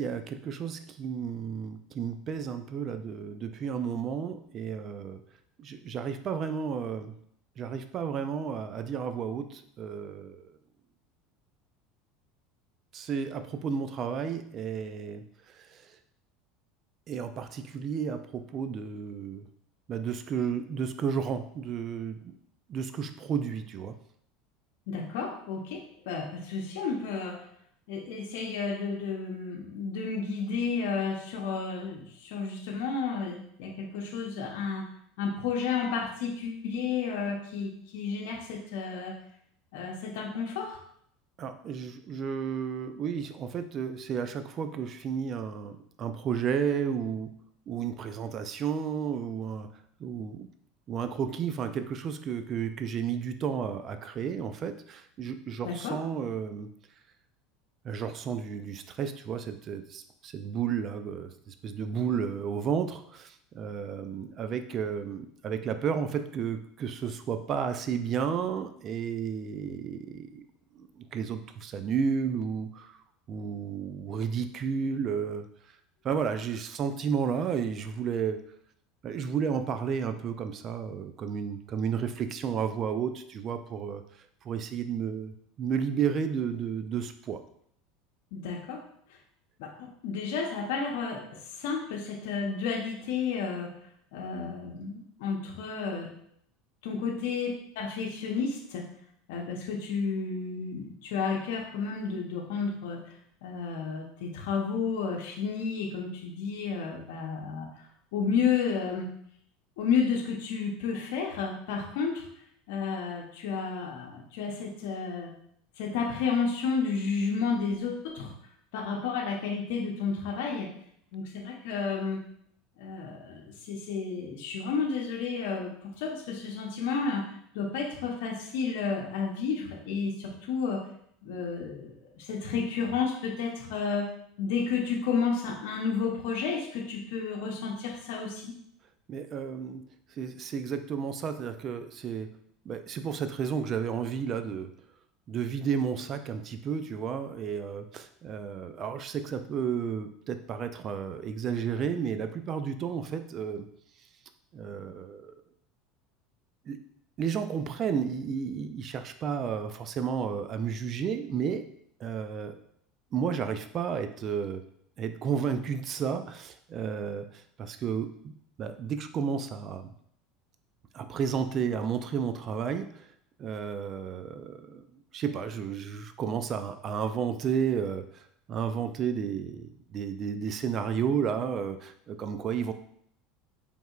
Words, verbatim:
Il y a quelque chose qui m qui me pèse un peu là de depuis un moment et heu, je j'arrive pas vraiment, heu, j'arrive pas vraiment à à dire à voix haute, heu c'est à propos de mon travail et et en particulier à propos de, bah, de ce que de ce que je rends, de de ce que je produis, tu vois? D'accord, OK, bah, pas de souci, on peut, heu, e essaye, heu, de de, mmh, de me guider, heu, sur, heu, sur justement, heu, il y a quelque chose, un un projet en particulier, heu, qui qui génère cet, heu heu, cet inconfort? Alors je je oui, en fait, heu, c'est à chaque fois que je finis un un projet ou ou une présentation ou un ou ou un croquis, enfin quelque chose que que que j'ai mis du temps à à créer en fait, je je D'accord. ressens, hem je ressens du du stress, tu vois? Cette, heu, c cette boule là, heu, cette espèce de boule, heu, au ventre, hem, avec, hem, avec la peur en fait que que ce soit pas assez bien et que les autres trouvent ça nul ou ou ridicule, heu, enfin voilà, j'ai ce sentiment-là et je voulais, bah, je voulais en parler un peu comme ça, heu, comme une comme une réflexion à voix haute, tu vois? Pour, heu, pour essayer de me me libérer de de de ce poids. D'accord. Bah, déjà, ça a pas l'air, heu, simple cette, heu, dualité, heu, hem, entre, heu, ton côté perfectionniste, heu, parce que tu tu as à cœur quand même de de rendre, heu, tes travaux, heu, finis et comme tu dis, heu, bah, au mieux, hem, au mieux de ce que tu peux faire. Par contre, heu, tu as tu as cette, heu, cette appréhension du jugement des autres par rapport à la qualité de ton travail. Donc c'est vrai que, hem, heu, c'est c'est je suis vraiment désolée, heu, pour toi parce que ce sentiment, heu, doit pas être facile, heu, à vivre et surtout, heu heu, cette récurrence peut-être, heu, dès que tu commences un un nouveau projet, est-ce que tu peux ressentir ça aussi? Mais, hem, c'est c'est exactement ça, c'est-à-dire que c'est, bah, c'est pour cette raison que j'avais envie là de de vider mon sac un petit peu, tu vois? Et heu heu, alors je sais que ça peut peut-être paraître, heu, exagéré, mais la plupart du temps en fait, heu heu l les gens comprennent, ils ils ils ils cherchent pas, heu, forcément, heu, à me juger, mais heu, moi j'arrive pas à être, heu, à être convaincu de ça, heu, parce que, bah, dès que je commence à à présenter, à montrer mon travail, heu, je sais pas, je je commence à à inventer, heu, à inventer des des des des scénarios là, heu, comme quoi ils vont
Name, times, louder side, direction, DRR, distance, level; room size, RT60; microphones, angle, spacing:
voice 1, 0.0-5.2 5.6-7.1 7.6-10.5 12.9-15.2 15.6-15.9 17.1-19.4 19.9-22.3 22.7-23.9 41.4-47.3 47.7-49.7 50.0-50.5 50.9-56.7 57.8-70.4 70.8-73.0 73.3-75.4 76.0-78.4 79.0-84.0 84.4-87.4 139.1-139.8 140.2-142.3 142.7-144.7 145.3-153.7 154.5-155.4 156.7-156.8 157.2-161.6 162.0-162.6 163.1-164.6 165.0-169.9 170.9-173.1 173.4-174.8 175.1-178.2 178.5-182.7, right 7 dB, 45° right, 9 dB, 0.4 m, -32 dB
voice 2, 24.9-27.4 27.9-34.9 35.2-39.2 39.7-40.8 55.6-56.0 88.3-88.8 89.6-91.2 91.5-93.7 94.1-96.1 96.8-98.9 99.3-103.0 103.4-107.7 108.1-109.1 109.8-112.3 112.7-115.3 115.8-118.3 118.7-120.7 121.1-122.2 122.8-127.2 127.5-130.8 131.2-134.1 134.4-138.5, left 5 dB, 70° left, 2 dB, 0.7 m, -31 dB
5.0 x 3.4 x 2.4 m, 0.68 s
hypercardioid pair, 85°, 0 cm